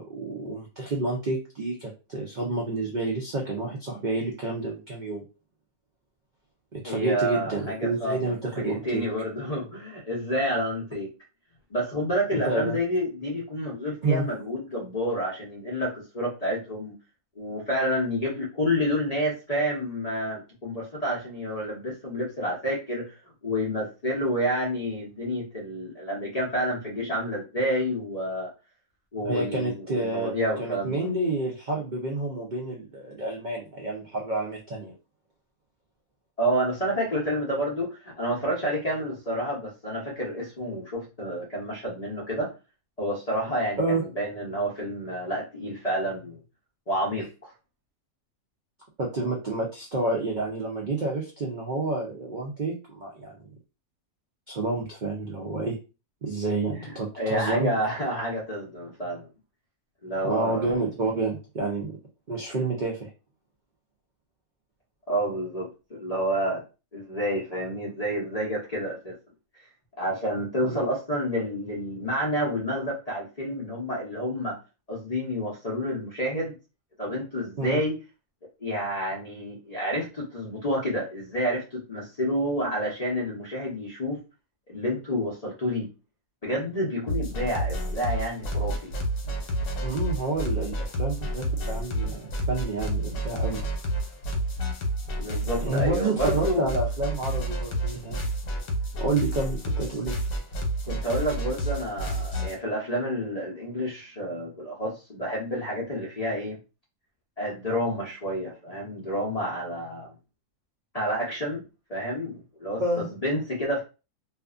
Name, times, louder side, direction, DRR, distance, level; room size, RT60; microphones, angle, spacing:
voice 1, 0.0-5.2 6.7-9.0 12.3-12.8 14.0-14.2 29.2-34.9 43.8-44.0 49.0-53.4 54.5-55.8 56.2-57.7 60.2-62.0 62.3-63.1 70.6-70.8 77.6-77.8 89.8-93.6 95.6-98.2 99.0-100.1 112.8-113.1, right 2 dB, 85° right, -1 dB, 0.4 m, -29 dB
voice 2, 6.8-11.1 11.7-16.9 17.4-23.2 23.4-28.5 29.1-31.0 36.4-42.5 43.0-46.4 46.9-47.5 56.7-59.3 60.0-60.7 65.1-66.6 66.9-69.1 70.0-74.6 74.9-76.5 77.0-78.0 78.6-84.2 84.7-85.9 86.4-88.9 95.2-96.7 100.9-106.6 107.4-110.1 110.9-111.6 111.9-113.8, equal, 45° left, -4 dB, 0.5 m, -29 dB
sound 1, 87.1-102.6, right 1 dB, 75° left, 1.2 m, -30 dB
2.5 x 2.4 x 2.4 m, 0.31 s
omnidirectional pair, 1.6 m